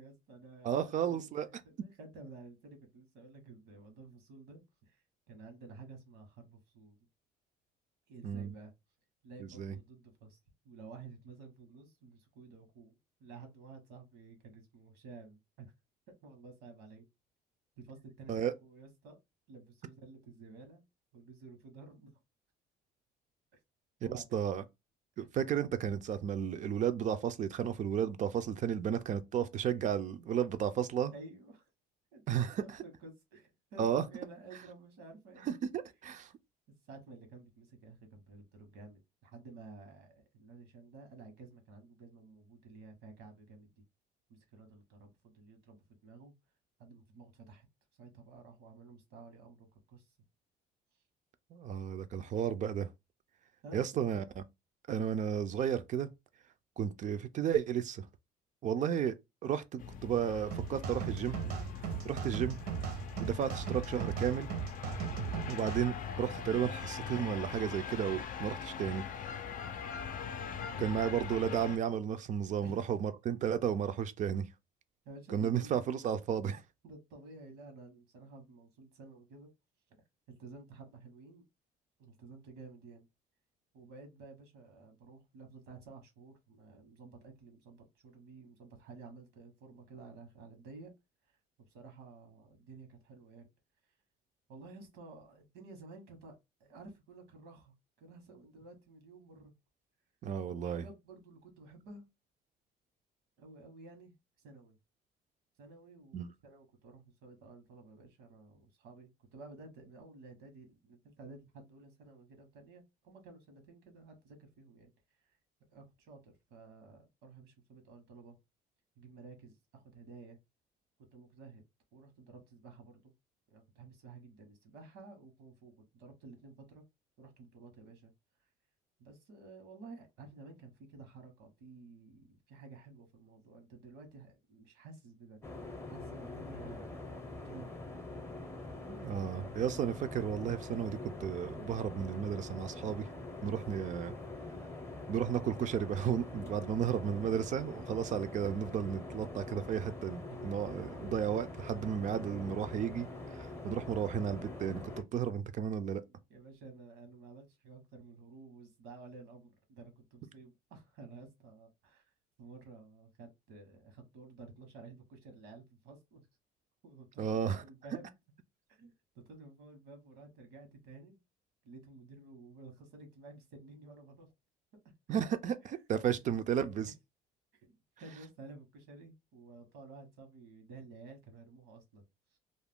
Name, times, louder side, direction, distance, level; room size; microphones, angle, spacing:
voice 1, 0.0-1.2 1.6-5.0 5.3-7.0 8.1-8.7 9.2-10.4 10.6-15.7 16.2-17.1 17.8-19.2 19.5-20.8 21.1-22.1 24.0-24.2 25.2-25.3 31.1-31.7 32.1-35.5 36.9-43.8 44.3-46.3 46.8-47.7 48.0-50.1 53.6-54.1 70.6-71.2 72.6-72.9 75.0-75.8 76.5-79.5 80.3-81.4 82.0-83.1 83.7-90.9 91.7-93.5 94.5-99.5 100.4-102.1 103.4-104.8 105.6-114.9 115.7-118.4 119.0-120.4 121.1-121.6 121.9-123.1 123.5-126.8 127.2-128.1 129.0-135.4 135.9-136.9 137.4-137.8 156.1-162.0 162.4-166.3 166.8-168.1 168.7-171.2 171.6-174.3 175.6-175.8 176.2-176.9 177.6-182.0 182.3-182.4, right 3 dB, 90° right, 1.1 m, -53 dB
voice 2, 0.6-1.5 8.2-8.5 9.4-9.7 18.3-18.5 24.0-24.6 25.2-31.1 32.3-32.6 33.8-34.0 35.5-36.3 51.5-52.9 53.7-54.4 54.9-56.1 56.8-58.0 58.6-59.1 59.4-61.4 62.0-62.7 63.2-64.5 65.5-69.0 70.8-74.5 75.3-76.6 100.2-100.8 106.1-106.3 138.9-143.1 143.4-144.1 145.1-153.1 153.3-156.0 167.2-167.6 175.1-176.9, right 9 dB, 45° right, 0.4 m, -33 dB
sound 1, 59.8-71.8, left 7 dB, 50° left, 0.4 m, -42 dB
sound 2, 60.5-65.8, right 6 dB, 70° right, 0.7 m, -38 dB
sound 3, 135.4-155.0, left 2 dB, 15° left, 0.6 m, -44 dB
2.4 x 2.2 x 3.5 m
cardioid pair, 110°, 17 cm